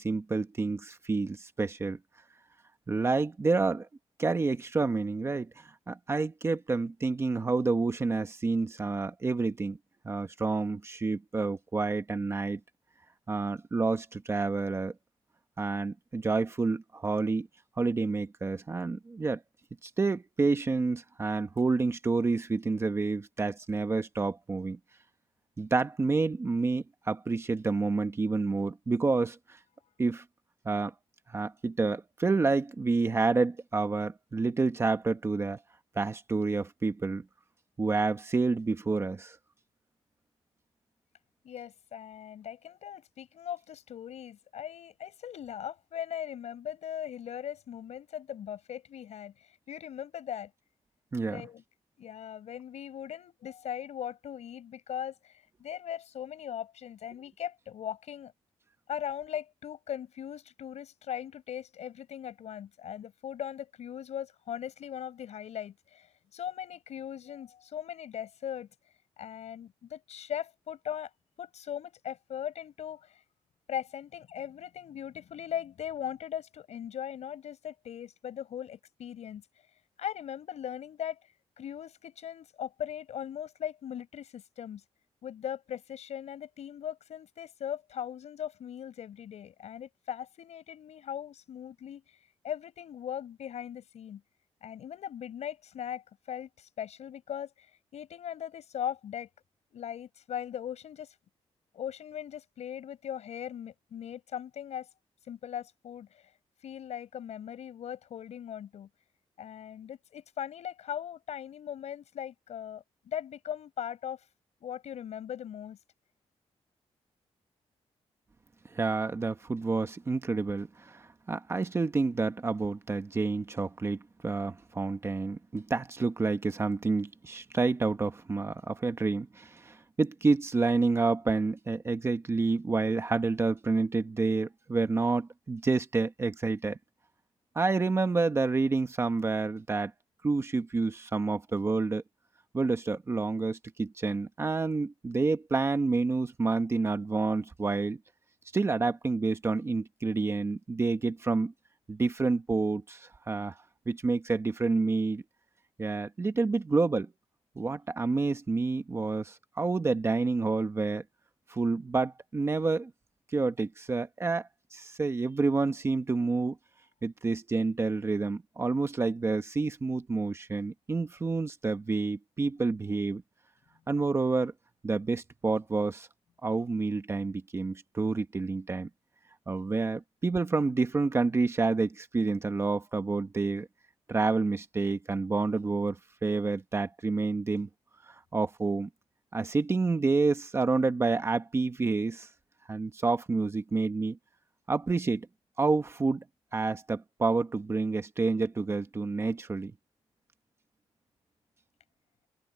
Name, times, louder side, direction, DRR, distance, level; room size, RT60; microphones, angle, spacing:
voice 1, 0.0-2.0 2.9-3.9 4.2-9.8 10.0-12.6 13.3-14.9 15.6-17.5 17.8-19.4 19.8-24.8 25.6-29.4 30.0-30.2 30.6-30.9 31.3-35.6 36.0-37.2 37.8-39.4 51.1-51.4 118.7-136.8 137.5-139.9 140.2-142.0 142.5-148.0 148.5-151.5 151.9-153.5 153.9-155.2 155.8-157.1 157.6-161.0 161.5-162.9 163.3-166.6 167.0-173.2 173.9-174.5 174.8-176.1 176.4-178.9 179.5-183.7 184.1-186.0 186.2-187.7 188.1-188.9 189.3-192.3 192.7-194.2 194.7-195.3 195.6-196.2 196.5-199.7, right 3 dB, 25° right, 1.1 m, -29 dB
voice 2, 41.4-49.3 49.7-50.5 51.3-51.6 52.0-55.3 55.6-58.3 58.9-66.1 66.3-68.7 69.2-71.1 71.4-73.2 73.7-79.4 80.0-81.2 81.6-84.8 85.2-92.0 92.4-94.2 94.6-97.7 97.9-99.3 99.7-101.1 101.7-104.9 105.3-106.2 106.6-108.9 109.4-114.2 114.6-115.8, left 9 dB, 80° left, 6.3 m, -39 dB
open air
wide cardioid pair, 180°, 11 cm